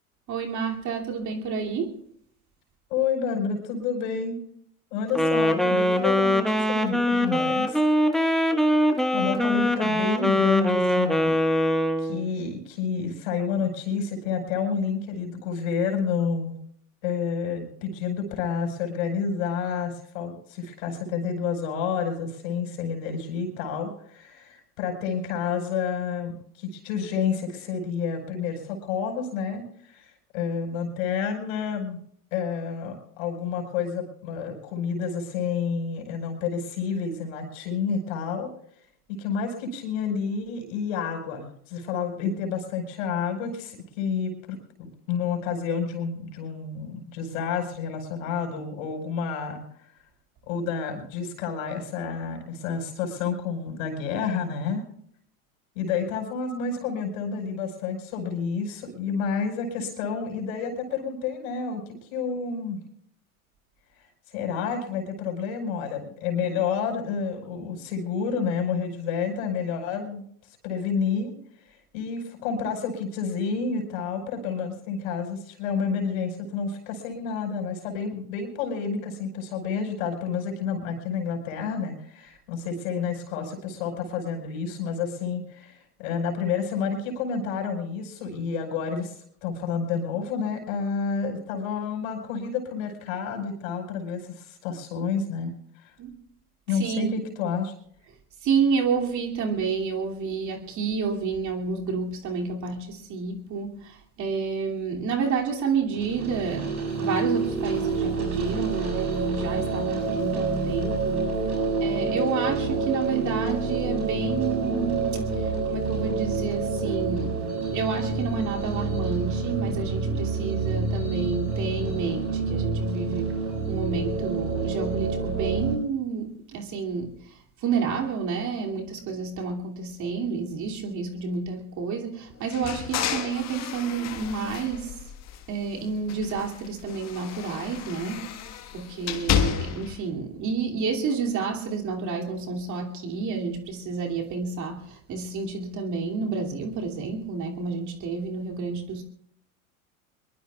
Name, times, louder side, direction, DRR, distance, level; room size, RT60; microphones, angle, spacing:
voice 1, 0.3-2.0 96.0-96.2 96.8-97.1 98.4-111.4 111.8-117.4 117.7-134.9 135.5-138.3 138.7-149.0, right 5 dB, 40° right, 1 dB, 2.8 m, -30 dB
voice 2, 2.9-4.4 4.9-7.8 9.1-11.7 12.0-16.5 17.0-32.0 32.3-38.5 39.1-49.6 50.5-54.8 55.8-62.8 64.3-70.2 70.6-71.3 71.7-95.9 96.7-97.7, left 6 dB, 65° left, 4 dB, 5.2 m, -29 dB
Wind instrument woodwind instrument, 5.1-12.3, equal, ahead, 1.5 m, -22 dB
sound 1, 105.9-125.7, right 4 dB, 80° right, 7.7 m, -28 dB
sound 2, 132.5-135.7 136.0-140.0, left 10 dB, 35° left, 1.6 m, -31 dB
24.0 x 22.0 x 2.4 m, 0.66 s
hypercardioid pair, 85°, 44 cm